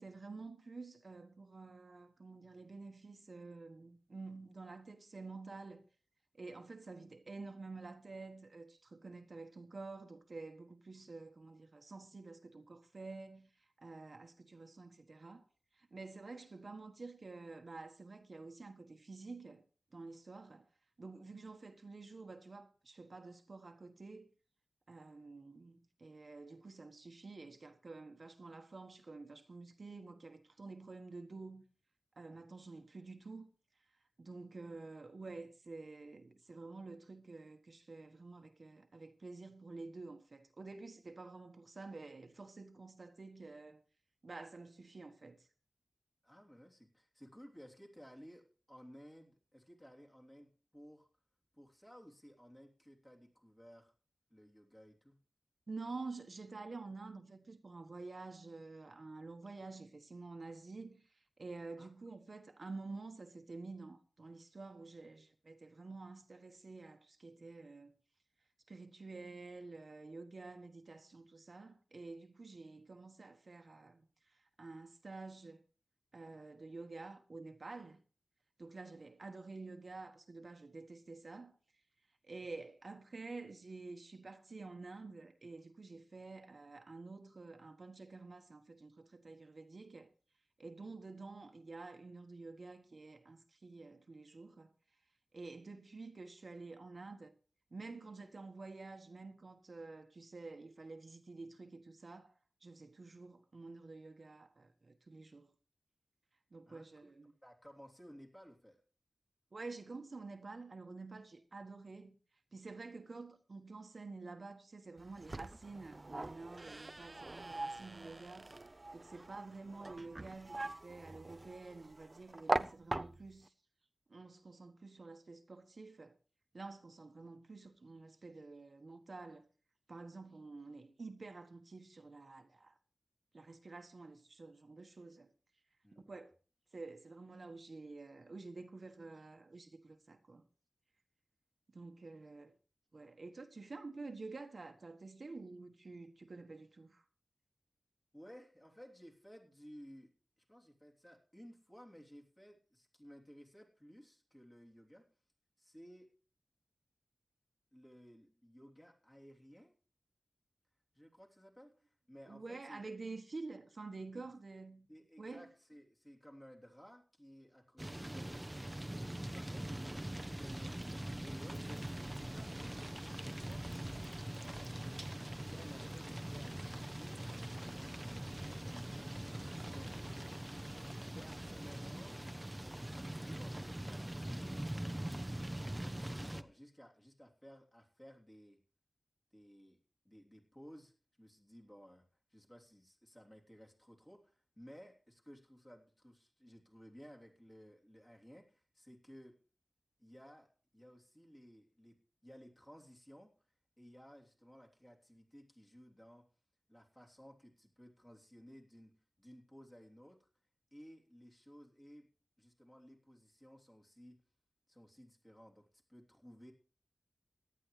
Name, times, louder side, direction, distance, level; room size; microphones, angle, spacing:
voice 1, 0.0-5.8 6.3-15.4 15.7-19.6 19.9-20.7 21.0-24.3 24.9-31.6 32.2-33.5 34.2-43.8 44.2-45.5 55.7-68.0 68.7-75.6 76.1-78.0 78.6-81.5 82.2-90.1 90.6-94.7 95.3-97.3 97.7-102.3 102.6-105.5 106.5-107.3 109.5-112.2 112.5-118.5 118.9-123.5 124.1-126.1 126.5-129.5 129.9-132.7 133.3-135.3 136.0-136.3 136.7-140.4 141.7-142.5 142.9-147.0 162.3-164.9 165.2-165.5 170.2-170.7, right 3 dB, 60° right, 1.2 m, -49 dB
voice 2, 46.2-51.1 51.5-53.9 54.3-55.2 61.8-61.9 106.6-107.1 107.4-108.8 135.8-136.2 148.1-150.1 150.5-155.1 155.6-156.1 157.7-159.7 160.9-162.9 164.1-164.3 164.9-168.5 169.3-169.8 170.3-177.2 177.5-179.3 179.7-180.4 181.1-182.3 182.6-185.5 185.8-188.6 189.3-189.8 190.0-199.4 200.0-203.3 203.8-206.3 206.7-208.9 209.2-210.3 210.7-212.1 212.4-214.2 214.7-216.5, equal, 15° left, 3.1 m, -57 dB
sound 1, 115.0-123.5, right 2 dB, 35° right, 0.5 m, -42 dB
sound 2, 167.8-186.4, right 1 dB, 15° right, 0.9 m, -43 dB
17.5 x 11.5 x 3.2 m
wide cardioid pair, 85°, 0 cm